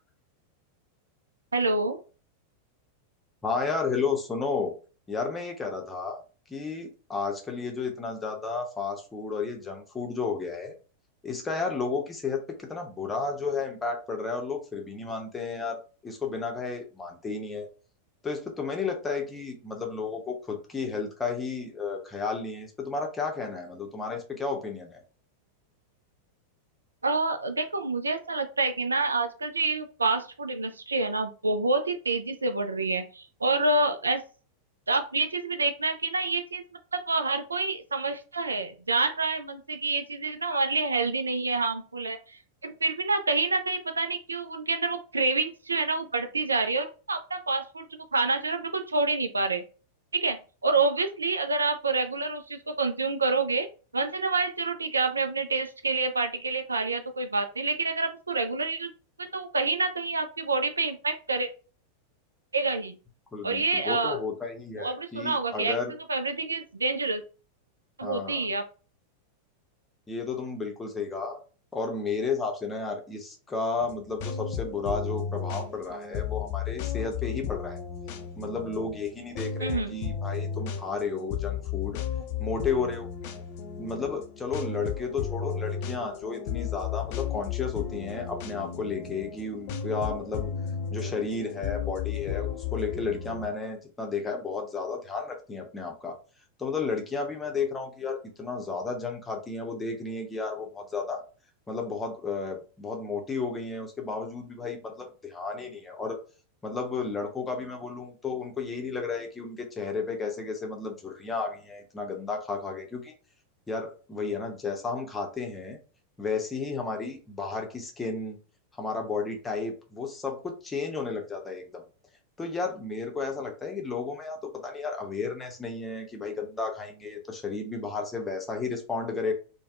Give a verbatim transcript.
Hello. हाँ यार, hello सुनो। यार मैं ये कह रहा था कि आजकल ये जो इतना ज्यादा फास्ट फूड और ये जंक फूड जो हो गया है, इसका यार लोगों की सेहत पे कितना बुरा जो है इम्पैक्ट पड़ रहा है, और लोग फिर भी नहीं मानते हैं यार। इसको बिना खाए मानते ही नहीं है। तो इस पे तुम्हें नहीं लगता है कि मतलब लोगों को खुद की हेल्थ का ही अ, ख्याल नहीं है? इस पे तुम्हारा क्या कहना है? मतलब तुम्हारा इस पे क्या ओपिनियन है? अ, देखो, मुझे ऐसा लगता है कि ना आजकल जो ये फास्ट फूड इंडस्ट्री है ना बहुत ही तेजी से बढ़ रही है। और अ, ऐस, आप ये चीज भी देखना कि ना ये चीज मतलब अ, हर कोई समझता है, जान रहा है मन से कि ये चीजें ना हमारे लिए हेल्दी नहीं है, हार्मफुल है। फिर फिर भी ना कहीं ना कहीं पता नहीं क्यों उनके अंदर वो क्रेविंग्स जो है ना वो बढ़ती जा रही है, और वो अपना फास्ट फूड को खाना जो है ना बिल्कुल छोड़ ही नहीं पा रहे। ठीक है। और ऑब्वियसली अगर आप रेगुलर उस चीज को कंज्यूम करोगे, वंस इन वाइल चलो ठीक है, आपने अपने टेस्ट के लिए पार्टी के लिए खा लिया तो कोई बात नहीं, लेकिन अगर आप उसको रेगुलर यूज करोगे तो वो कहीं ना कहीं आपकी बॉडी पे इम्पैक्ट करेगा ही। बिल्कुल और ये बिल्कुल, वो तो अ, होता ही है आपने कि सुना होगा कि अगर access of everything is dangerous, तो होती ही हाँ, है आप। ये तो तुम बिल्कुल सही कहा। और मेरे हिसाब से ना यार, इसका मतलब जो सबसे बुरा जो प्रभाव पड़ रहा है वो हमारे सेहत पे ही पड़ रहा है। मतलब लोग यही नहीं देख रहे हैं हम्म। कि भाई तुम खा रहे हो जंक फूड, मोटे हो रहे हो। मतलब चलो लड़के तो छोड़ो, लड़कियां जो इतनी ज्यादा मतलब कॉन्शियस होती हैं अपने आप को लेके कि उनका मतलब जो शरीर है, बॉडी है, उसको लेके लड़कियां, मैंने जितना देखा है, बहुत ज्यादा ध्यान रखती हैं अपने आप का। तो मतलब लड़कियां भी मैं देख रहा हूँ कि यार इतना ज्यादा जंक खाती हैं। वो देख रही हैं कि यार वो बहुत ज्यादा मतलब बहुत अ, बहुत मोटी हो गई हैं, उसके बावजूद भी भाई मतलब ध्यान ही नहीं है। और मतलब लड़कों का भी मैं बोलूं तो उनको यही नहीं लग रहा है कि उनके चेहरे पे कैसे कैसे मतलब झुर्रियां आ गई हैं इतना गंदा खा खा के। क्योंकि यार वही है ना, जैसा हम खाते हैं वैसी ही हमारी बाहर की स्किन, हमारा बॉडी टाइप, वो सब कुछ चेंज होने लग जाता है एकदम। तो यार मेरे को ऐसा लगता है कि लोगों में या तो पता नहीं यार अवेयरनेस नहीं है कि भाई गंदा खाएंगे तो शरीर भी बाहर से वैसा ही रिस्पॉन्ड करे।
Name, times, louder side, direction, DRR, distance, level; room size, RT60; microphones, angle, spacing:
voice 1, 1.5-2.0 27.0-34.2 34.9-36.6 36.9-47.8 48.1-49.6 50.1-53.7 53.9-58.9 59.2-61.5 62.5-62.9 63.4-64.2 64.8-65.7 66.1-67.2 68.0-68.6 79.6-80.0, right 3 dB, 75° right, 8 dB, 0.3 m, -27 dB
voice 2, 3.4-4.7 5.1-6.2 6.5-10.7 11.2-17.7 18.2-25.0 63.3-65.9 68.0-68.5 70.1-71.4 71.7-77.8 78.4-82.0 82.4-83.1 83.8-90.5 90.9-96.2 96.6-101.2 101.7-106.2 106.6-113.1 113.7-115.8 116.2-118.4 118.8-121.8 122.4-124.4 124.6-129.3, left 4 dB, 15° left, 2 dB, 0.7 m, -32 dB
sound 1, 73.8-93.5, left 8 dB, 45° left, 0.4 m, -34 dB
3.3 x 2.1 x 2.3 m, 0.35 s
figure-of-eight pair, 90°, 0 cm